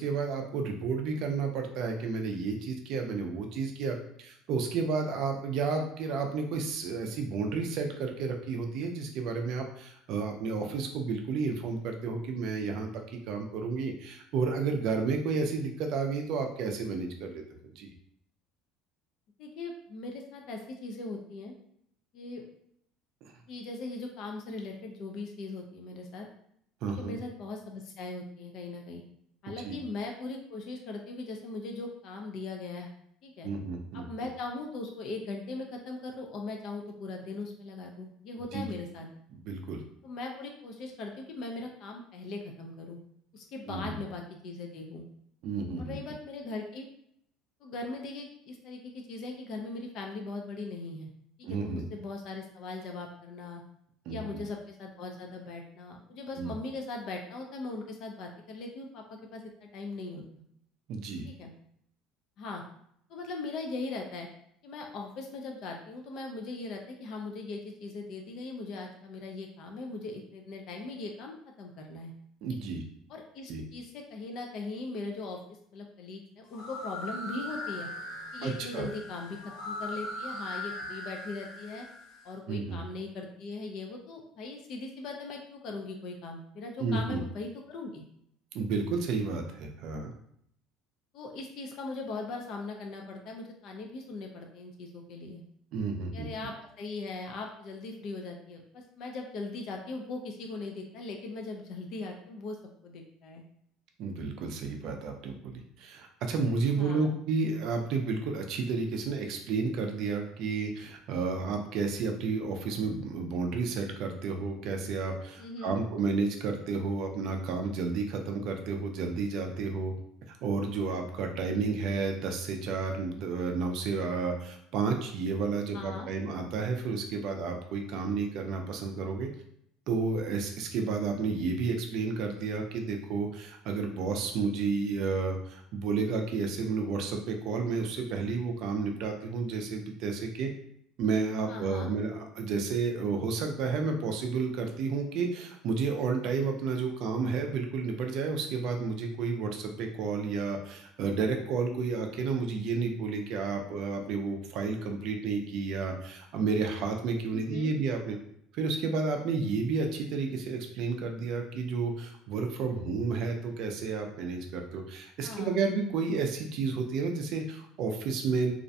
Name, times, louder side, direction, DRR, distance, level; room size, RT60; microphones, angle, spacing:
voice 1, 0.0-17.4 17.8-17.9 26.8-27.2 29.6-29.8 33.4-34.0 38.5-38.7 39.3-39.8 43.7-44.0 45.4-46.0 51.4-51.8 54.1-54.2 56.4-56.5 60.9-61.2 72.4-72.8 73.5-73.6 78.4-78.9 82.5-82.8 86.8-87.2 88.5-90.1 95.7-96.3 104.0-119.9 120.4-129.3 129.9-140.5 141.0-158.2 158.5-168.5, right 4 dB, 45° right, 4 dB, 0.4 m, -31 dB
voice 2, 19.4-21.5 22.1-22.4 23.5-26.3 27.0-29.0 29.4-32.9 33.2-33.5 33.9-39.1 40.0-43.0 43.3-45.1 45.8-46.9 47.6-51.1 51.4-53.6 54.1-59.0 59.3-60.4 61.2-61.5 62.4-62.6 63.1-64.3 64.6-72.1 73.1-75.4 75.7-77.9 78.3-79.4 79.6-81.9 82.2-88.0 91.1-95.4 96.1-102.6 102.8-103.4 106.8-107.1 115.4-115.8 125.7-126.1 141.5-141.9 157.3-157.7 165.2-165.6, left 3 dB, 45° left, 2 dB, 0.3 m, -40 dB
sound 1, 76.4-82.3, left 1 dB, 75° left, 0.8 m, -40 dB
2.4 x 2.1 x 2.6 m, 0.70 s
cardioid pair, 175°, 0 cm